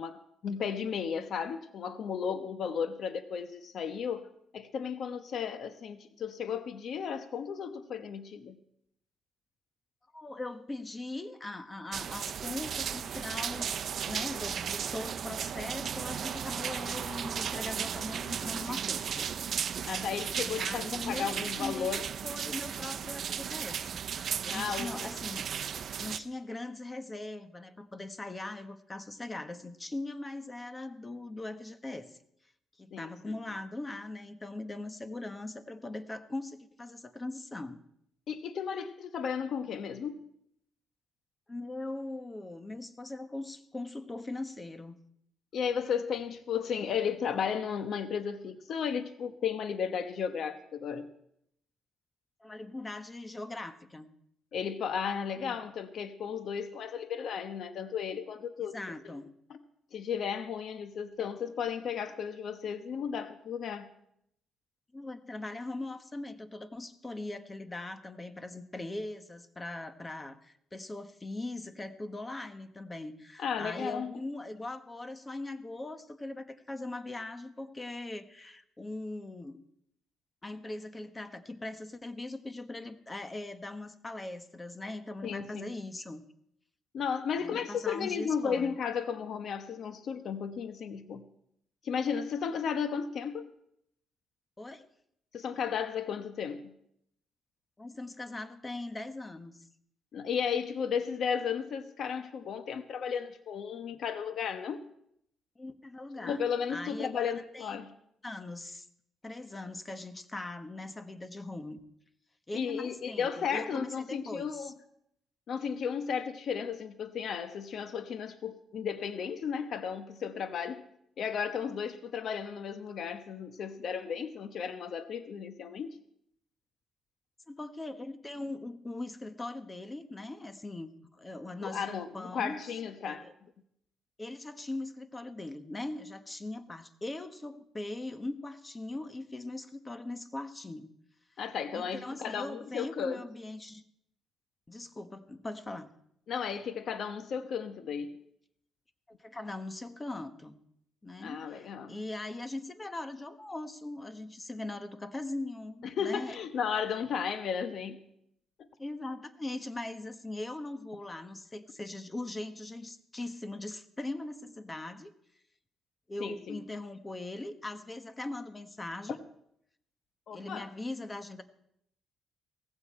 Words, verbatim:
um pé de meia, sabe? Tipo, um acumulou algum valor para depois saiu. É que também quando você, assim, tu chegou a pedir as contas ou tu foi demitida? Eu pedi a a a as contas no final, né, do de todo o processo, a gente acabou eu e o empregador acabamos encontrando um acordo. Ah, tá, ele chegou de fazer Aí pagar algum esse valor. dinheiro foi o meu próprio F G T S. Eu não Ah, tinha, o assim, não tinha grandes reserva, né, para poder sair, "Ah, eu vou ficar sossegada", assim, tinha, mas era do do F G T S, que sim, estava sim. acumulado lá, né, então me deu uma segurança para eu poder fa conseguir fazer essa transição. E e teu marido tá trabalhando com o quê mesmo? Meu meu esposo era cons consultor financeiro. E aí vocês têm, tipo assim, ele trabalha numa numa empresa fixa ou ele, tipo, tem uma liberdade geográfica agora? É uma liberdade geográfica. Ele po ah, legal, então, porque aí ficou os dois com essa liberdade, né, tanto ele quanto tu, tipo assim, Exato. se tiver ruim onde vocês estão, vocês podem pegar as coisas de vocês e mudar para outro lugar. Ele trabalha home office também, então toda a consultoria que ele dá também para as empresas, para para pessoa física, é tudo online também. Ah, Aí legal. algum igual agora, só em agosto que ele vai ter que fazer uma viagem, porque um a empresa que ele trata que presta serviço pediu para ele, eh eh, dar umas palestras, né, então ele vai Sim, fazer sim. isso. Nossa, mas e Aí ele como é vai que vocês se passar uns dias organizam os dois fora. em casa como home office? Vocês não surtam um pouquinho, assim, tipo que imagina, vocês estão casados há quanto tempo? Oi? Vocês são casados há quanto tempo? Nós estamos casados tem dez anos. E aí, tipo, desses dez anos vocês ficaram, tipo, um bom tempo trabalhando, tipo, um em cada lugar, não? Em cada Ou lugar. pelo menos tu Aí trabalhando agora tem fora. anos, três anos que a gente tá nessa vida de home. E Ele é mais e e deu tempo, eu certo? Não não comecei sentiu depois. não sentiu um certa diferença, assim, tipo assim, ah, vocês tinham as rotinas, tipo, independentes, né, cada um com o seu trabalho, e agora estão os dois, tipo, trabalhando no mesmo lugar. Vocês vocês se deram bem? Vocês não tiveram umas atritos inicialmente? Sabe por quê? Ele tem um um o escritório dele, né, assim, eh, nós Ah, não, um desocupamos, quartinho, tá. eh, ele já tinha um escritório dele, né, já tinha parte. Eu desocupei um quartinho e fiz meu escritório nesse quartinho. Ah, tá, então aí Então, fica assim, cada um eu no seu venho para o meu canto. ambiente de desculpa, pode falar. Não, aí fica cada um no seu canto daí. Fica cada um no seu canto, né. Ah, legal. E aí a gente se vê na hora de almoço, a gente se vê na hora do cafezinho, né. Na hora de um timer, assim. Exatamente, mas assim, eu não vou lá, a não ser que seja de urgente, urgentíssimo, de extrema necessidade, Sim, eu sim. interrompo ele, às vezes até mando mensagem, ele Opa! me avisa da agenda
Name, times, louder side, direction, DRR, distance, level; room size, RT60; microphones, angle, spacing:
voice 1, 0.0-4.3 4.5-8.6 19.8-22.0 24.5-25.1 32.9-33.3 38.3-40.2 45.5-51.1 54.5-59.2 59.5-59.6 59.9-63.9 73.4-74.2 85.2-85.7 86.9-91.2 91.8-93.5 95.3-96.7 100.1-104.8 106.1-107.9 112.5-114.7 115.5-120.8 121.2-126.0 131.6-133.3 141.4-143.2 146.3-148.2 151.2-152.0 155.8-158.0 166.2-166.6 170.3-170.7, left 7 dB, 65° left, 9 dB, 1.1 m, -34 dB
voice 2, 10.1-13.8 14.0-19.3 20.4-24.0 24.4-25.4 26.0-32.2 32.8-37.8 41.5-45.0 52.4-54.1 55.3-55.6 58.7-59.3 64.9-79.6 80.4-86.2 87.4-88.8 94.6-94.8 97.8-99.7 105.6-106.4 106.7-107.8 108.2-108.9 109.2-111.8 112.5-114.7 127.5-132.6 133.1-133.3 134.2-140.9 141.7-143.8 144.7-145.9 149.1-150.6 151.0-156.4 158.8-165.1 166.1-169.2 170.3-171.4, left 2 dB, 20° left, 9 dB, 1.3 m, -40 dB
sound 1, 11.9-26.2, right 8 dB, 60° right, 0.7 m, -35 dB
17.5 x 15.5 x 4.4 m, 0.74 s
cardioid pair, 90°, 0 cm